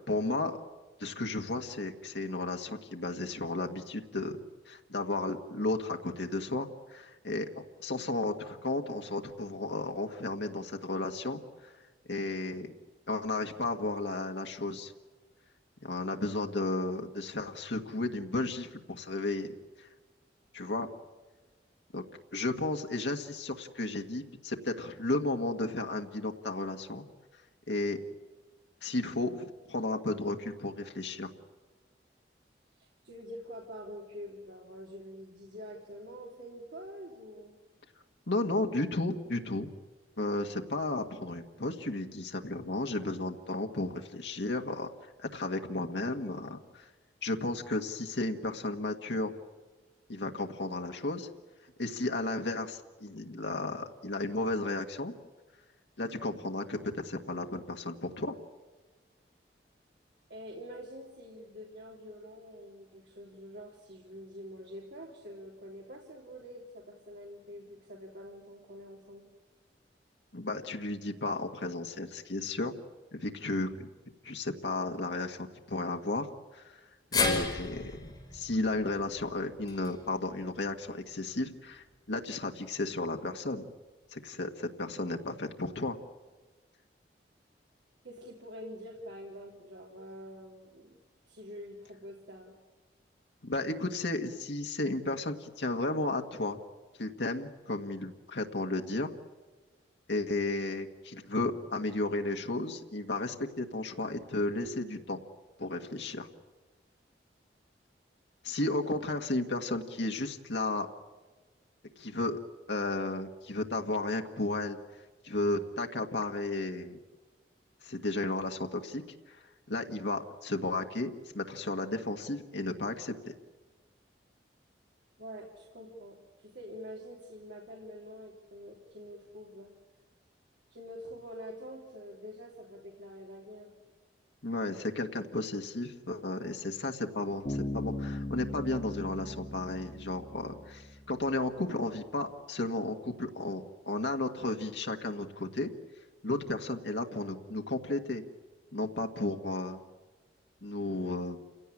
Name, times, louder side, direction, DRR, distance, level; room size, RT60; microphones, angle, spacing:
voice 1, 0.1-0.6 1.0-4.4 4.7-7.5 7.8-11.7 12.1-12.7 13.1-14.9 15.8-19.9 20.5-20.9 21.9-22.0 22.3-27.0 27.7-28.0 28.8-31.3 38.3-39.7 40.2-44.9 45.2-46.9 47.2-49.3 50.1-51.3 51.8-55.1 56.0-58.3 70.3-72.7 73.1-73.9 74.2-76.3 76.5-76.8 77.1-83.7 84.1-86.0 93.4-96.6 97.0-99.1 100.1-105.2 105.6-106.3 108.4-110.9 112.0-112.4 112.7-114.8 115.2-117.0 117.8-119.0 119.3-119.4 119.7-123.1 134.4-145.7 146.2-148.3 148.7-149.8 150.6-151.4, left 2 dB, 85° left, 3 dB, 1.7 m, -33 dB
voice 2, 32.8-37.6 60.3-69.2 88.0-91.0 91.3-92.5 125.2-129.7 130.7-133.7, equal, 75° right, -1 dB, 3.4 m, -46 dB
sound 1, 77.1-81.4 81.7-81.8 83.0-83.1, left 3 dB, 25° left, 5.6 m, -35 dB
Bass guitar, 137.5-141.1, left 1 dB, 40° left, 2.4 m, -38 dB
29.0 x 17.0 x 10.0 m, 1.3 s
head